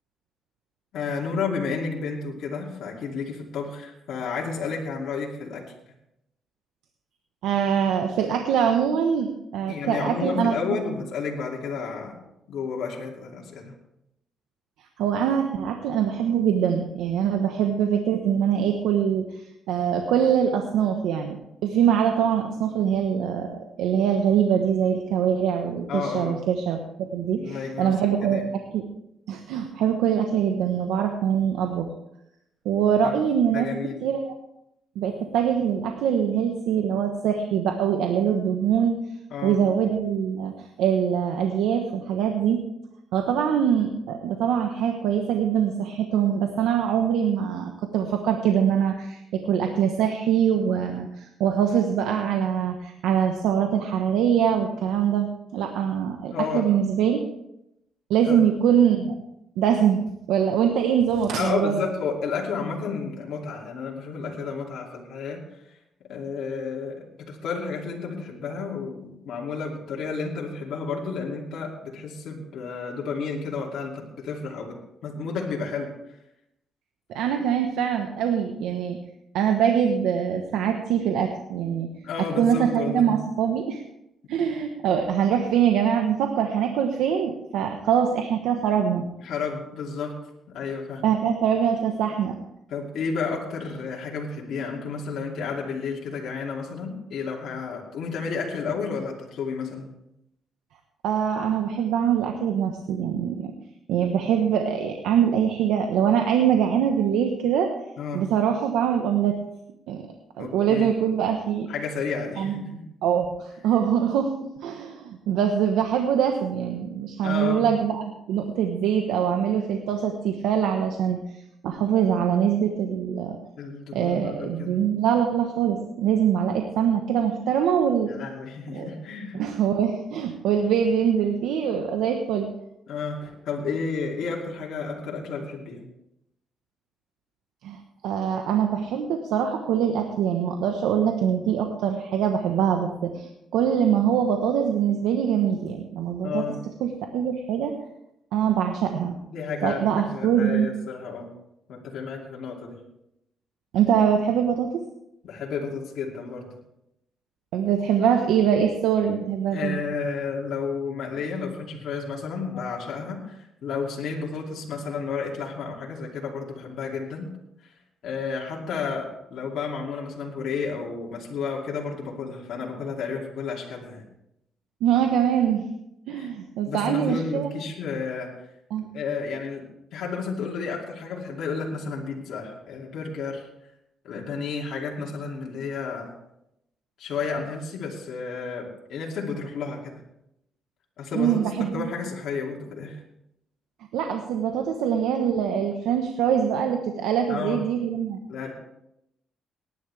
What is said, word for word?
آه نورا، بما إنك بنت وكده فأكيد ليكي في الطبخ، فعايز أسألك عن رأيك في الأكل. آه في الأكل عموما. آه يعني كأكل عموما في أنا الأول وهسألك بعد كده جوه بقى شوية أسئلة. هو أنا كأكل أنا بحبه جدا. يعني أنا بحب فكرة إن أنا آكل آه كل الأصناف، يعني فيما عدا طبعا الأصناف اللي هي ال- اللي هي الغريبة دي زي الكوارع اه والفشة اه والكرشة والحاجات دي. لايك أنا نفس بحب كل الكلام. الأكل. بحب كل الأكل جدا وبعرف كمان أطبخ. ورأيي آه إن ده ناس جميل. كتير بقت تتجه للأكل الهيلثي اللي هو الصحي بقى، ويقللوا الدهون اه ويزودوا ال- الألياف والحاجات دي. هو طبعا ده طبعا حاجة كويسة جدا لصحتهم، بس أنا عمري ما كنت بفكر كده إن أنا آكل أكل صحي و- وأحافظ بقى على على السعرات الحرارية والكلام ده. لا، أنا الأكل هو بالنسبة لي لازم اه يكون دسم. ولا وأنت إيه نظامك في اه الموضوع ده؟ بالظبط، هو الأكل عامة متعة، يعني أنا بشوف الأكل ده متعة في الحياة. آه بتختار الحاجات اللي أنت بتحبها ومعمولة بالطريقة اللي أنت بتحبها برضو، لأن أنت بتحس بدوبامين كده وقتها أنت بتفرح أو بت... مودك بيبقى حلو. انا كمان فعلا قوي يعني. انا بجد سعادتي في الاكل يعني. اه اكون مثلا بالظبط خارجه والله. مع صحابي أو هنروح فين يا جماعه، بنفكر هناكل فين، فخلاص احنا كده خرجنا. خرج بالظبط، ايوه فاهم. احنا كده خرجنا اتفسحنا. طب ايه بقى اكتر حاجه بتحبيها؟ يعني ممكن مثلا لو انت قاعده بالليل كده جعانه مثلا، ايه لو هتقومي تعملي اكل الاول ولا هتطلبي مثلا؟ آه انا بحب اعمل الاكل بنفسي يعني. يعني بحب اعمل اي حاجه لو انا قايمه جعانه بالليل كده. اه بصراحه بعمل اومليت. يعني ولازم اوكي، يكون بقى فيه حاجه سريعه دي. يعني. اه اه بس بحبه دسم، يعني مش هعمله اه لك بقى بنقطة زيت او اعمله في الطاسة تيفال علشان احافظ على نسبة ال- الدهون آه، بقى وكده. الدهون. لا لا لا خالص، لازم معلقة سمنة كده محترمة وال... يا لهوي. والبيض ينزل فيه ويبقى زي الفل. اه طب ايه ايه اكتر حاجه، اكتر اكله بتحبيها؟ آه، انا بحب بصراحة كل الاكل، يعني ما اقدرش اقول لك ان في اكتر حاجة بحبها، بس كل ما هو بطاطس بالنسبة لي جميل. يعني لما البطاطس اه تدخل في اي حاجة انا بعشقها. دي حاجه سواء بقى اتفق حقيقيه شاورما. الصراحه، اه متفق معاكي في النقطه دي. انت بتحب البطاطس؟ بحب البطاطس جدا برضه. بتحبها في ايه بقى؟ ايه الصور اللي بتحبها فيها؟ آه لو مقلية، لو فرنش فرايز مثلا بعشقها. لو صينية بطاطس مثلا ورقة لحمة أو حاجة زي كده برضو بحبها جدا. آه حتى لو بقى معمولة مثلا بوريه أو مسلوقة أو كده برضو باكلها، فأنا باكلها تقريبا في كل أشكالها يعني. وانا كمان. بس بس عندي مثلا مشكلة. مالكيش آه آه يعني في حد مثلا تقول له إيه أكتر حاجة بتحبها، يقول لك مثلا بيتزا، آه برجر، بانيه، حاجات مثلا من اللي هي شوية أنهيلسي، بس آه نفسك بتروح لها كده. أصل امم البطاطس بحب. تعتبر حاجة صحية برضو في الآخر. لا، بس البطاطس اللي هي ال- الفرنش فرايز بقى اللي بتتقلى في الزيت اه دي هي. لا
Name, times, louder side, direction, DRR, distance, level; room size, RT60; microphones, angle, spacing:
voice 1, 0.9-5.6 9.7-12.2 12.5-13.7 25.9-26.4 27.4-27.9 28.2-28.5 33.0-33.2 33.5-34.0 39.3-39.6 56.3-56.7 58.2-58.4 61.4-65.4 65.7-65.8 66.1-74.8 75.0-75.9 82.0-83.1 89.2-90.1 90.5-91.1 92.7-99.9 108.0-108.2 110.4-110.9 111.7-112.8 117.2-117.6 123.6-124.8 128.0-129.4 132.9-135.9 146.2-146.6 149.3-151.3 151.7-152.8 155.2-156.5 159.5-167.3 168.0-174.0 176.1-176.3 176.7-178.3 178.9-183.5 184.0-186.1 187.0-190.0 191.0-193.0 197.3-197.6 198.3-198.5, left 5 dB, 75° left, -2 dB, 2.7 m, -31 dB
voice 2, 7.4-10.5 15.0-19.3 19.7-26.8 27.1-28.9 29.3-31.9 32.6-33.7 34.0-34.3 35.0-39.0 39.4-42.6 43.1-57.2 58.1-59.1 59.6-61.8 77.1-79.0 79.3-81.9 82.4-83.8 84.3-89.0 91.0-92.4 101.0-103.5 103.9-107.7 108.1-109.4 109.9-110.0 110.4-111.7 112.4-112.7 113.0-121.2 121.6-123.4 123.9-128.1 128.7-128.9 129.3-132.5 137.6-146.4 147.0-147.7 148.3-149.2 149.6-150.7 153.7-154.8 157.5-159.8 174.8-175.7 176.1-177.5 178.7-178.9 191.1-191.9 193.9-198.2, right 8 dB, 90° right, 4 dB, 1.1 m, -23 dB
18.5 x 11.0 x 3.4 m, 0.81 s
cardioid pair, 90°, 0 cm